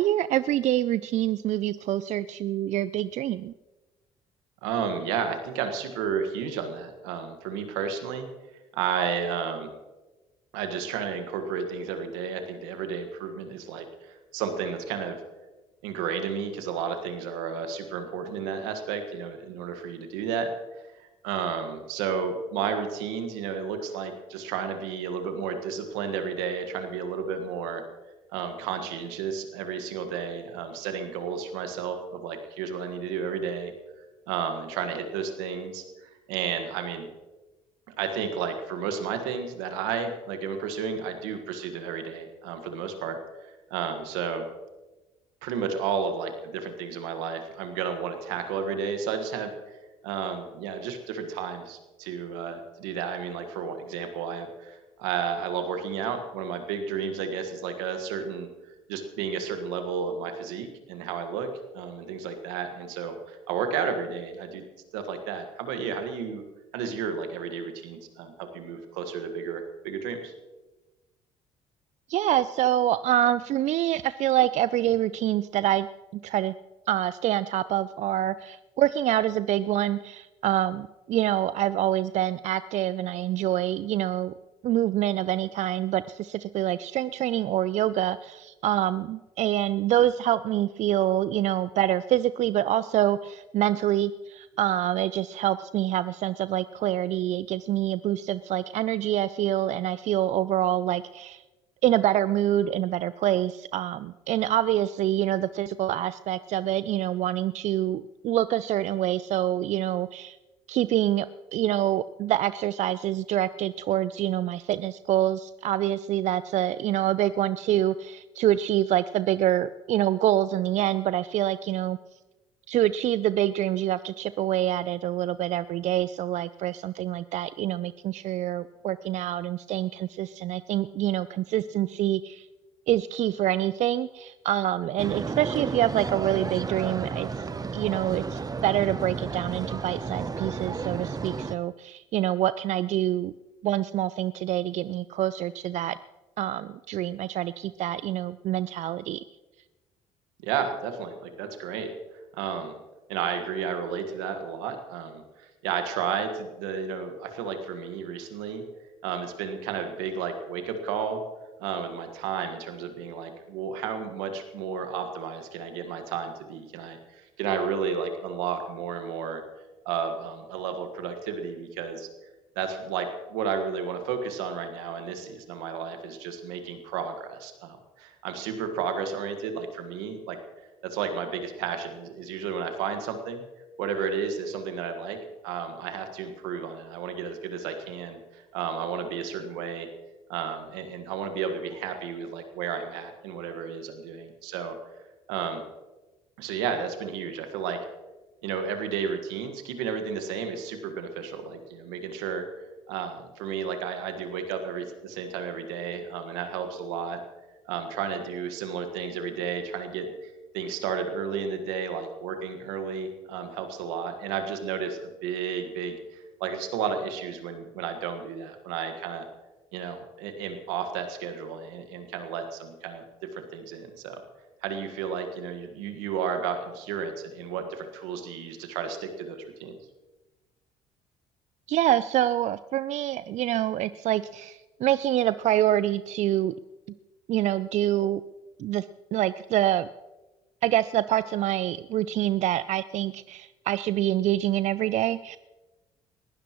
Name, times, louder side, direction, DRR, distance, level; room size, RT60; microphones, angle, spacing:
voice 1, 0.0-3.5 72.1-75.9 76.1-76.6 76.9-84.3 84.6-101.4 101.8-110.4 110.7-111.3 111.5-122.0 122.7-132.5 132.9-143.3 143.6-146.0 146.4-149.2 231.7-236.5 237.3-238.2 238.6-238.9 239.1-239.9 240.6-245.4, right 13 dB, 55° right, 15 dB, 0.4 m, -26 dB
voice 2, 4.6-8.3 8.7-9.7 10.5-15.2 15.8-20.5 21.0-27.8 28.3-33.7 34.3-37.1 38.0-44.5 45.4-49.8 50.0-58.5 58.9-64.6 64.9-66.4 66.7-70.3 150.4-151.9 152.3-152.7 153.1-158.6 159.0-161.2 161.6-169.4 169.8-172.1 172.5-180.4 180.8-183.4 183.8-185.2 185.4-189.9 190.3-194.8 195.3-195.6 196.4-197.8 198.4-202.4 202.9-207.2 207.6-219.2 219.7-223.0 223.3-224.2 224.6-229.8, right 7 dB, 80° right, 6 dB, 1.6 m, -32 dB
sound 1, 135.0-141.5, right 4 dB, 25° right, 0.7 m, -33 dB
20.5 x 16.0 x 3.0 m, 1.1 s
hypercardioid pair, 60°, 14 cm